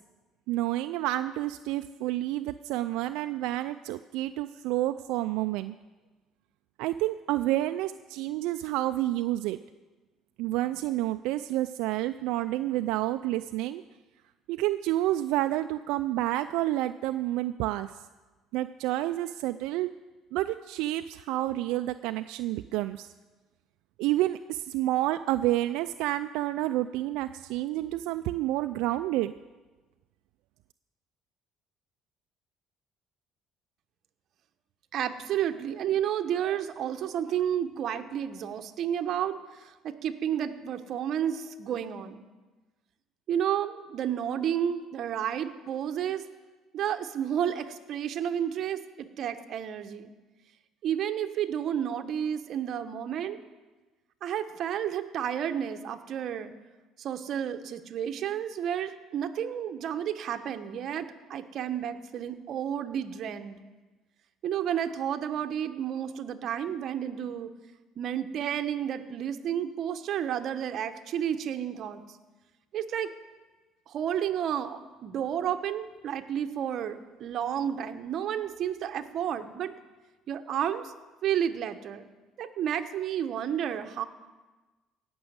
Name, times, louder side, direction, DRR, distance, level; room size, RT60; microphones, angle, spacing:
voice 1, 0.5-5.7 6.8-9.6 10.4-13.8 14.5-17.9 18.5-19.9 20.3-23.1 24.0-29.3, right 15 dB, 80° right, 9 dB, 0.3 m, -29 dB
voice 2, 34.9-42.2 43.3-46.3 46.7-50.1 50.8-53.4 54.2-56.5 57.0-63.6 64.4-67.5 68.0-72.2 72.7-73.1 73.9-79.8 80.3-80.9 81.2-82.1 82.4-84.0, right 9 dB, 55° right, 7 dB, 1.0 m, -31 dB
17.5 x 6.2 x 8.0 m, 1.2 s
cardioid pair, 115°, 0 cm